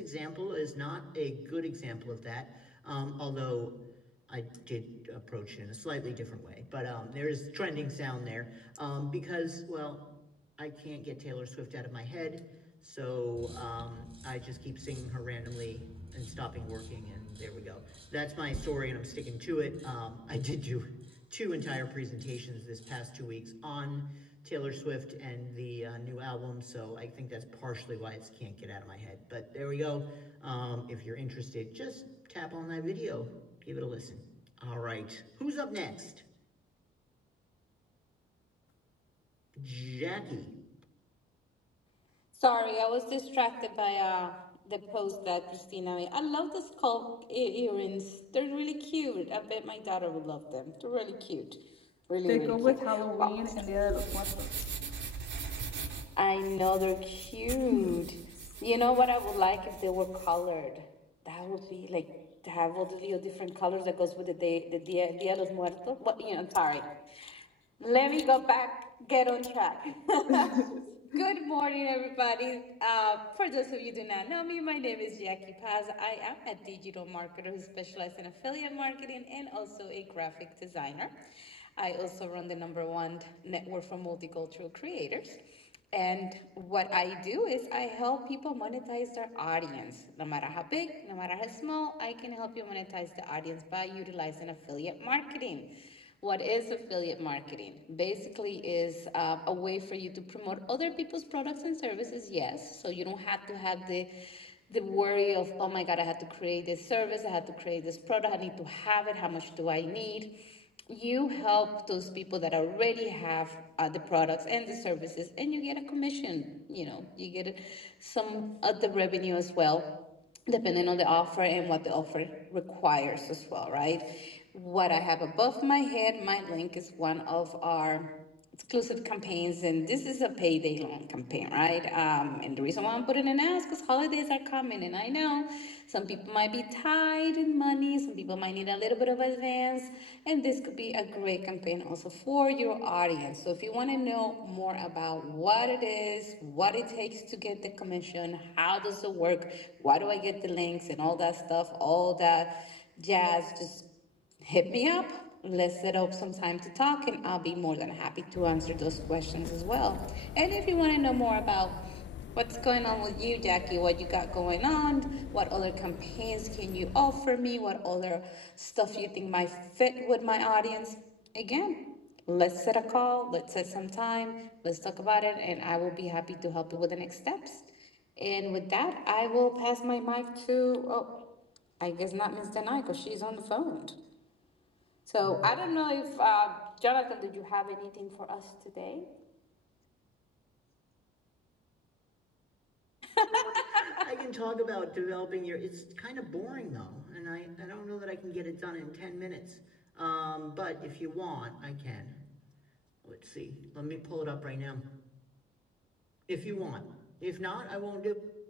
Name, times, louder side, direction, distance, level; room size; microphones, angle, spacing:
voice 1, 0.0-3.7 4.3-10.0 10.6-12.4 12.8-20.9 21.3-32.0 32.3-33.3 33.7-34.2 34.6-36.1 39.6-40.5 185.2-185.5 193.7-199.6 199.9-202.2 203.0-204.8 206.3-206.8 207.2-208.1, left 1 dB, 5° right, 5.5 m, -39 dB
sound 1, 13.3-21.2 21.6-21.9 22.2-23.2, right 1 dB, 25° right, 6.8 m, -50 dB
voice 2, 42.4-44.3 44.7-51.4 52.1-52.7 53.2-53.3 56.2-58.0 58.6-60.8 61.2-62.0 62.4-67.5 67.8-68.7 69.0-70.5 71.2-80.3 80.6-85.6 85.9-110.6 110.9-119.8 120.5-128.1 128.7-153.8 154.4-162.0 162.4-170.9 171.3-171.8 172.3-177.9 178.2-181.1 181.8-183.9 185.1-189.0 193.0-194.1, left 4 dB, 30° left, 3.3 m, -32 dB
voice 3, 52.3-54.7 57.7-58.0 70.3-70.6 71.1-71.3, left 10 dB, 90° left, 2.5 m, -31 dB
sound 2, 53.4-60.4, right 5 dB, 65° right, 4.6 m, -41 dB
sound 3, 158.3-167.2, left 10 dB, 65° left, 1.1 m, -41 dB
29.0 x 28.0 x 7.0 m
cardioid pair, 90°, 20 cm